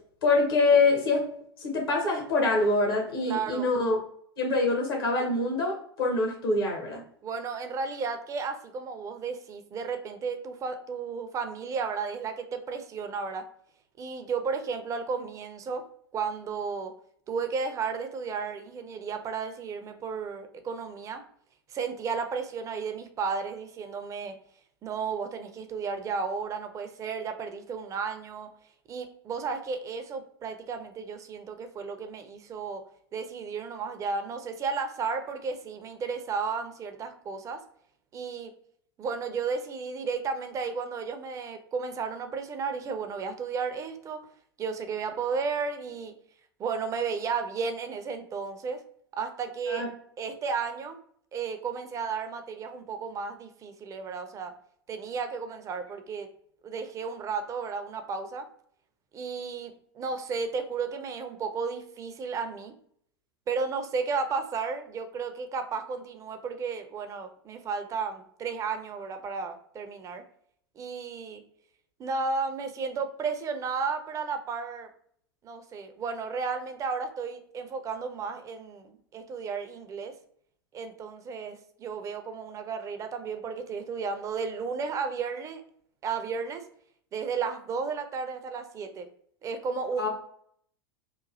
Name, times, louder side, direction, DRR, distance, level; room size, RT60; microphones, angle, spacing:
voice 1, 0.2-1.3 1.6-4.0 4.4-7.0 49.7-49.9 90.0-90.1, left 3 dB, 65° left, 0 dB, 0.9 m, -25 dB
voice 2, 3.2-3.7 7.2-13.4 14.0-15.9 16.1-16.9 17.3-21.2 21.7-24.4 24.8-28.5 28.9-32.8 33.1-37.6 38.1-38.5 39.0-44.3 44.6-46.1 46.6-48.8 49.2-49.9 50.2-51.0 51.3-54.5 54.9-56.3 56.6-58.5 59.1-62.7 63.5-70.2 70.8-71.4 72.0-74.9 75.4-80.1 80.7-85.6 86.0-86.6 87.1-89.1 89.4-90.1, right 5 dB, 25° right, 7 dB, 0.4 m, -33 dB
3.0 x 2.3 x 2.5 m, 0.64 s
figure-of-eight pair, 90°, 13 cm